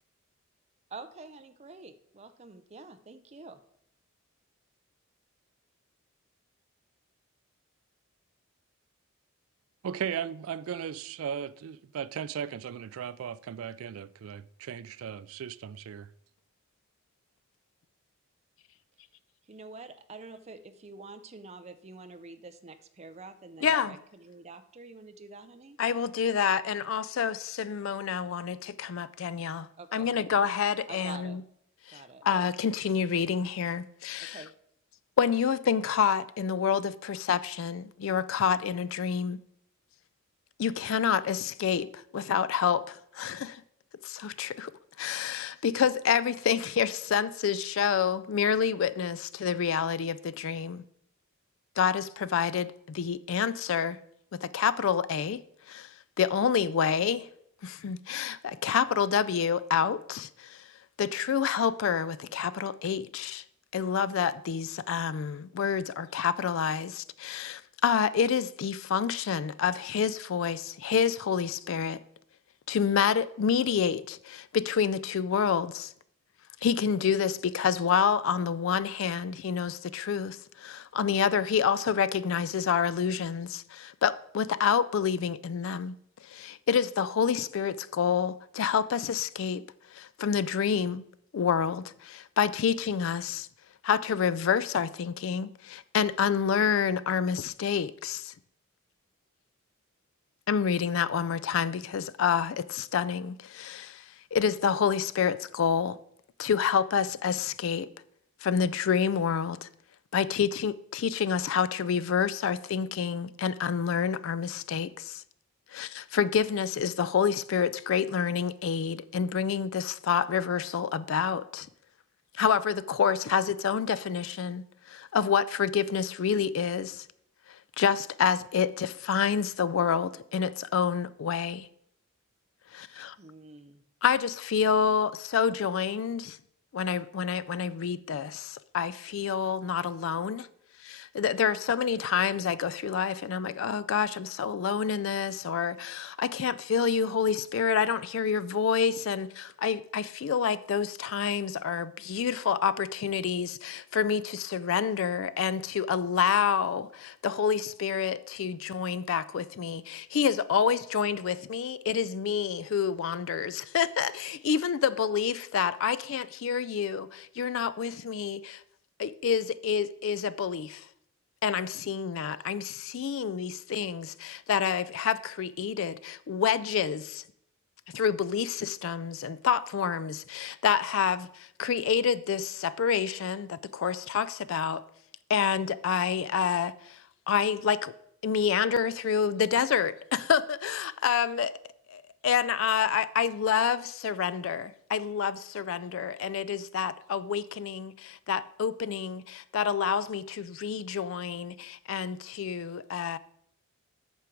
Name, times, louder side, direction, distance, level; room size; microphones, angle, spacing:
voice 1, 0.9-3.6 19.5-25.8 29.8-30.3 30.9-31.4 31.9-32.2 34.2-34.5 45.3-45.4 132.8-133.8, right 3 dB, 30° right, 0.5 m, -47 dB
voice 2, 9.8-16.1, right 8 dB, 90° right, 0.3 m, -36 dB
voice 3, 23.6-24.0 25.8-31.4 31.9-34.4 35.2-39.4 40.6-43.6 44.0-44.7 45.0-50.8 51.8-54.0 54.3-55.4 55.7-57.3 57.6-60.6 61.0-63.4 63.7-72.0 72.7-75.9 76.6-86.0 86.3-89.6 89.9-91.0 91.3-93.5 93.8-98.3 100.5-104.0 104.3-106.0 106.4-107.9 108.4-109.7 110.1-115.2 115.7-121.7 122.3-127.1 127.5-131.7 132.7-133.2 134.0-136.4 136.7-140.5 140.8-168.6 169.0-170.9 171.4-177.2 177.9-184.8 185.3-187.0 187.3-187.9 188.2-191.5 191.9-203.2, left 7 dB, 70° left, 0.4 m, -28 dB
8.5 x 6.1 x 4.5 m
head